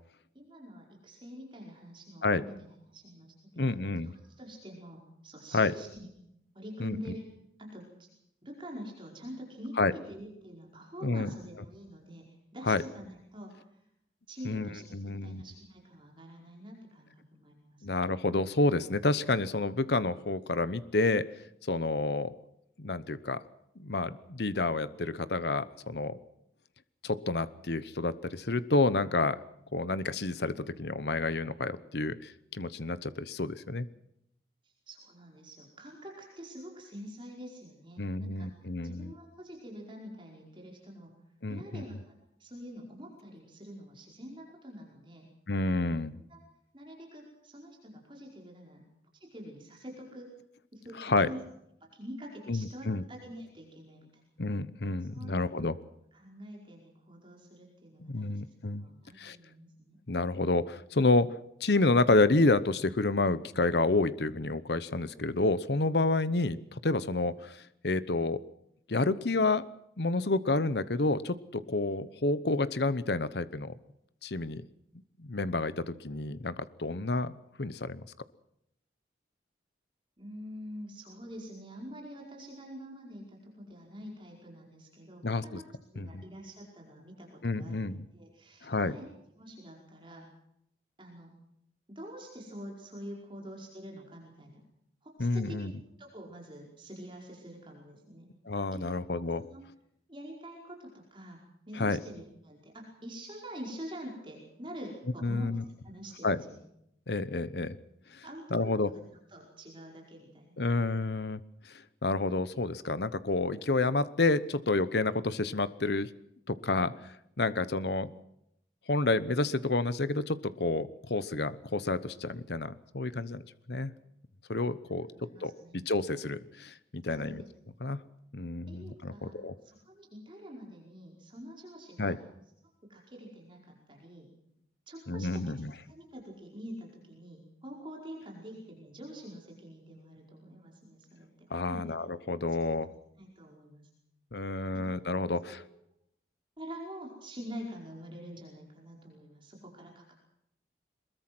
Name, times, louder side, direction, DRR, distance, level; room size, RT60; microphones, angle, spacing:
voice 1, 0.3-6.1 6.5-7.3 7.6-8.1 8.4-13.8 14.3-17.9 34.6-38.5 38.8-41.2 41.5-45.3 46.3-46.4 46.7-48.9 49.1-50.3 50.7-51.4 51.8-54.2 55.0-55.8 56.1-58.4 58.8-60.0 80.2-85.6 85.9-89.1 89.4-90.3 91.0-91.3 91.9-94.6 95.0-95.7 96.0-98.3 98.7-99.6 100.1-105.6 105.8-106.6 108.2-109.0 109.3-110.6 125.1-125.8 127.0-127.5 128.7-132.2 132.9-134.3 134.9-142.0 142.5-142.9 143.2-143.9 144.7-145.0 145.4-145.6 146.6-150.1, equal, 25° right, 0 dB, 4.9 m, -46 dB
voice 2, 3.6-4.1 5.5-5.7 6.8-7.0 9.8-9.9 11.0-11.3 12.7-12.8 14.4-15.4 17.8-21.3 21.6-22.3 22.8-23.4 23.8-26.2 27.0-29.4 29.7-33.9 38.0-39.1 41.4-41.8 45.5-46.1 51.0-51.3 52.5-53.0 54.4-55.7 58.1-58.8 59.2-59.4 60.1-61.4 61.6-68.4 68.9-69.6 70.0-73.7 74.2-74.6 75.2-78.0 85.2-85.6 86.0-86.2 87.4-88.1 88.6-88.9 95.2-95.7 98.5-99.4 101.8-102.0 105.2-105.6 106.2-106.4 107.1-107.8 108.1-108.2 108.5-108.9 110.6-111.4 111.7-111.8 112.0-116.1 116.5-116.9 117.4-118.1 118.9-123.4 123.7-123.9 124.5-125.5 125.9-127.4 127.8-128.0 128.3-129.5 132.0-132.2 135.1-135.7 141.5-142.9 144.3-145.6, left 2 dB, 70° left, 15 dB, 0.9 m, -29 dB
23.0 x 21.5 x 6.1 m, 0.76 s
head